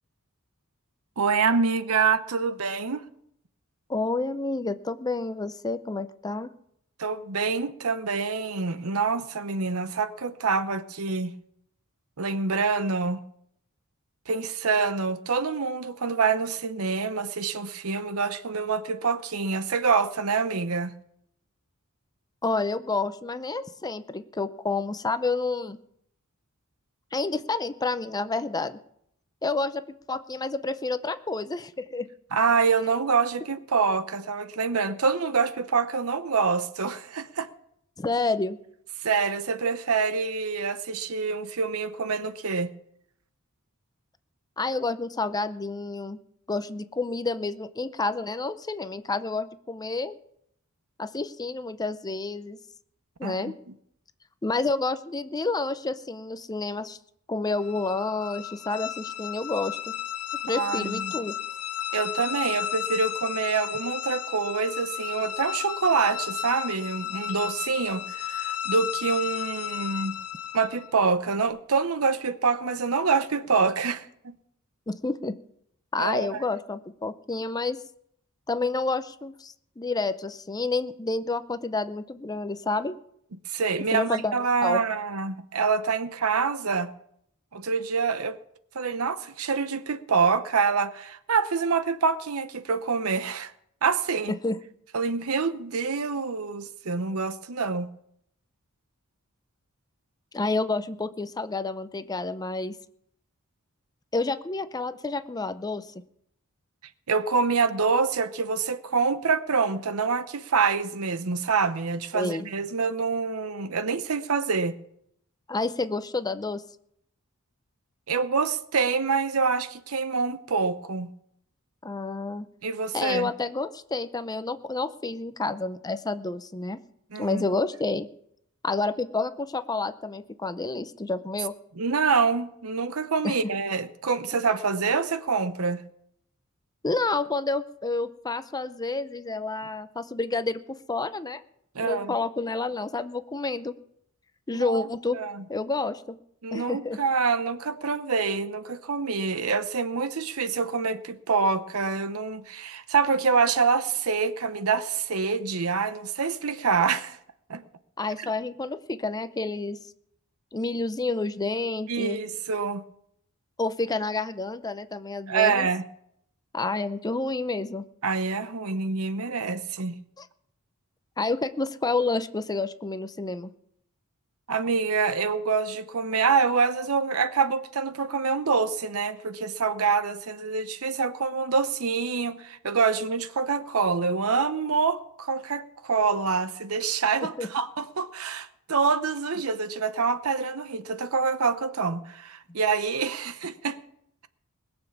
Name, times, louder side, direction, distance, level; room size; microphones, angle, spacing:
voice 1, 1.2-3.0 7.0-11.3 12.2-13.2 14.3-20.9 32.3-37.5 39.0-42.7 53.2-53.4 60.5-61.1 61.9-70.1 70.5-74.3 76.0-76.4 83.5-86.9 87.5-88.4 88.7-93.5 93.8-94.4 94.9-97.9 107.1-114.8 118.1-121.1 122.6-123.3 127.1-127.4 131.8-135.8 141.7-142.1 144.5-144.9 145.1-145.4 146.4-157.2 157.5-157.6 158.2-158.3 161.9-162.8 165.3-165.8 168.0-170.0 174.5-193.8, right 5 dB, 70° right, 0.8 m, -26 dB
voice 2, 3.9-6.5 22.4-25.8 27.1-28.8 29.4-32.1 38.0-38.6 44.6-46.2 46.5-50.2 51.0-52.6 53.2-53.5 54.4-57.0 57.3-59.8 60.4-61.4 74.9-75.4 75.9-77.8 78.5-83.0 83.9-84.3 84.6-84.8 94.3-94.6 100.3-102.8 104.1-105.9 112.1-112.5 115.5-116.6 121.8-122.5 122.9-126.8 127.2-128.1 128.6-131.6 133.2-133.4 136.8-140.6 140.9-141.4 141.8-143.7 144.5-145.2 145.5-146.2 146.5-147.0 158.0-159.8 160.5-162.2 163.6-165.7 166.5-167.8 170.2-170.3 171.2-173.5 187.4-187.5 192.5-192.6, left 3 dB, 20° left, 0.5 m, -29 dB
sound 1, 57.6-70.9, left 11 dB, 90° left, 1.0 m, -34 dB
20.5 x 7.1 x 7.2 m
head